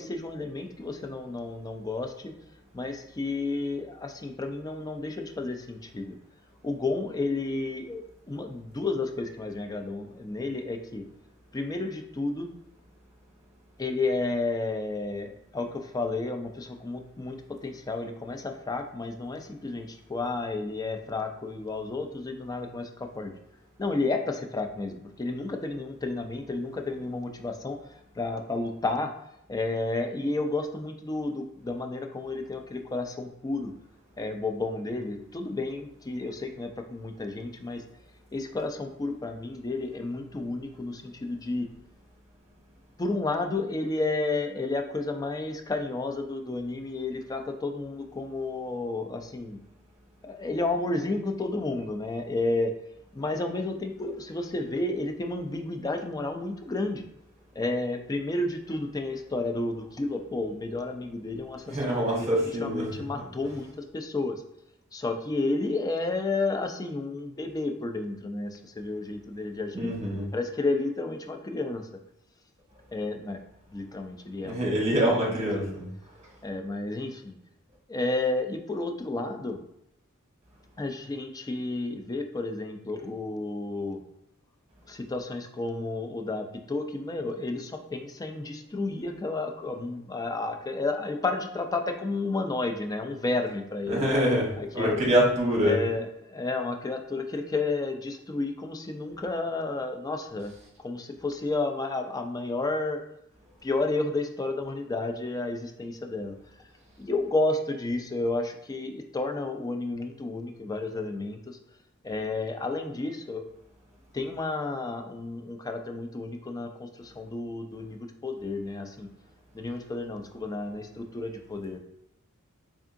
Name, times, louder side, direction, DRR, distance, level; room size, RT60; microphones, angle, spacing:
voice 1, 0.0-2.3 2.7-6.1 6.6-11.0 11.5-12.5 13.8-23.3 23.8-29.1 29.5-33.7 34.2-37.8 38.3-41.7 43.0-49.6 50.2-52.7 53.1-57.0 57.6-64.4 64.9-69.9 70.3-71.9 72.9-73.4 73.7-75.2 75.6-75.7 76.4-77.4 77.9-79.6 80.8-84.0 84.9-94.1 94.6-95.0 95.6-100.5 100.8-103.0 103.6-106.3 107.0-111.6 112.0-113.5 114.1-119.1 119.5-121.8, left 2 dB, 15° left, 5 dB, 0.3 m, -31 dB
voice 2, 61.7-63.2 69.7-70.3 74.4-75.9 93.9-95.8, equal, 30° right, -3 dB, 1.1 m, -25 dB
3.6 x 3.5 x 2.5 m, 0.79 s
head